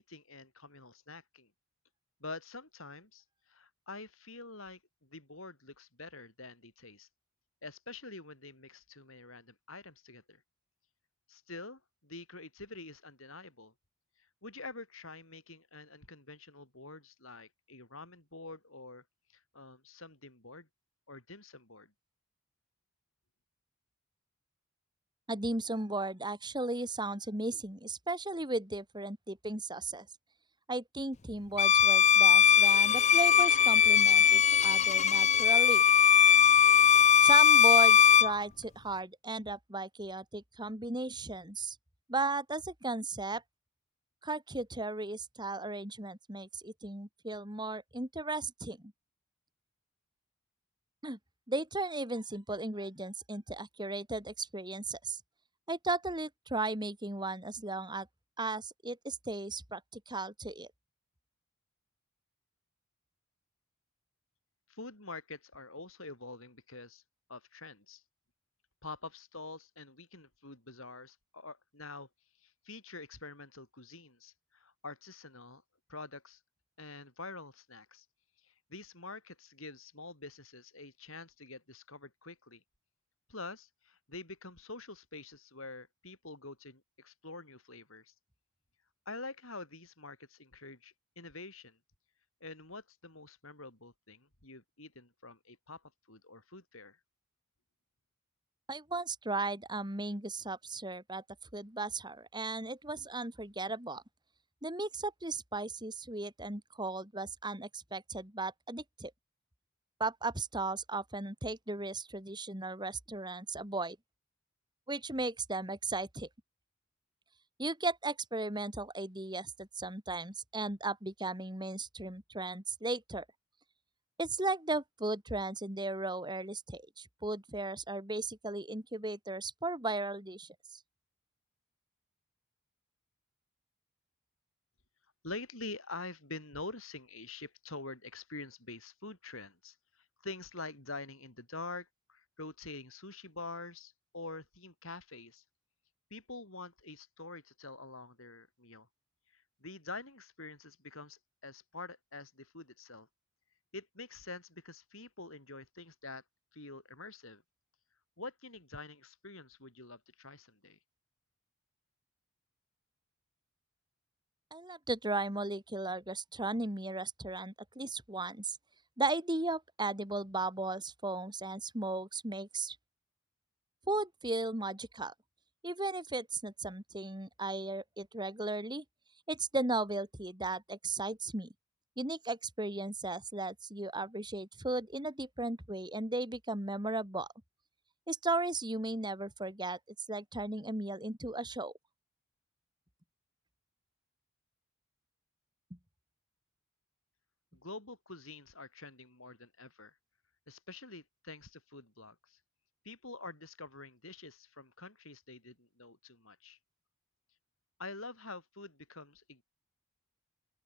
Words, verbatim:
eating and communal snacking. But sometimes, I feel like the board looks better than the taste, especially when they mix too many random items together. Still, the creativity is undeniable. Would you ever try making an unconventional boards like a ramen board or um, some dim board or dim sum board? A dim sum board actually sounds amazing, especially with different dipping sauces. I think theme boards work best when the flavors complement each other naturally. Some boards try too hard, end up by chaotic combinations. But as a concept, charcuterie style arrangements makes eating feel more interesting. They turn even simple ingredients into accurate experiences. I totally try making one as long as, as it stays practical to eat. Food markets are also evolving because of trends. Pop-up stalls and weekend food bazaars are now feature experimental cuisines, artisanal products, and viral snacks. These markets give small businesses a chance to get discovered quickly. Plus, they become social spaces where people go to explore new flavors. I like how these markets encourage innovation. And what's the most memorable thing you've eaten from a pop-up food or food fair? I once tried a mango soft serve at a food bazaar and it was unforgettable. The mix of the spicy, sweet, and cold was unexpected but addictive. Pop-up stalls often take the risk traditional restaurants avoid, which makes them exciting. You get experimental ideas that sometimes end up becoming mainstream trends later. It's like the food trends in their raw early stage. Food fairs are basically incubators for viral dishes. Lately, I've been noticing a shift toward experience-based food trends. Things like dining in the dark, rotating sushi bars, or themed cafes. People want a story to tell along their meal. The dining experiences becomes as part as the food itself. It makes sense because people enjoy things that feel immersive. What unique dining experience would you love to try someday? I love to try molecular gastronomy restaurant at least once. The idea of edible bubbles, foams, and smokes makes food feel magical. Even if it's not something I eat regularly, it's the novelty that excites me. Unique experiences lets you appreciate food in a different way and they become memorable. Stories you may never forget. It's like turning a meal into a show. Global cuisines are trending more than ever, especially thanks to food blogs. People are discovering dishes from countries they didn't know too much. I love how food becomes a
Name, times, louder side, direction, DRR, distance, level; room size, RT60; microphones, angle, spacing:
voice 1, 0.0-1.5 2.2-7.1 7.6-10.4 11.3-13.7 14.4-19.0 19.3-20.7 21.1-21.9 64.7-67.0 67.3-68.0 68.8-72.1 72.4-75.6 75.9-76.4 76.8-78.1 78.4-82.6 83.3-88.1 89.1-91.8 92.4-95.8 96.1-97.0 135.2-145.4 146.1-148.9 149.3-153.1 153.7-156.2 156.5-157.4 158.2-160.8 197.5-199.9 200.5-202.4 202.8-206.6 207.8-209.4, left 3 dB, 75° left, 7.4 m, -47 dB
voice 2, 25.3-30.1 30.7-35.8 37.2-41.8 42.1-43.4 44.2-48.8 51.0-51.2 51.5-55.2 55.7-58.1 58.4-60.7 98.7-101.2 101.5-104.0 104.6-109.1 110.0-114.0 114.9-116.3 117.6-123.2 124.2-130.8 164.5-168.6 169.0-172.8 173.9-175.1 175.6-178.8 179.3-181.5 182.0-187.3 188.1-189.8 190.1-191.7, right 2 dB, 20° right, 3.4 m, -36 dB
Bowed string instrument, 31.6-38.4, left 8 dB, 35° left, 0.5 m, -21 dB
open air
head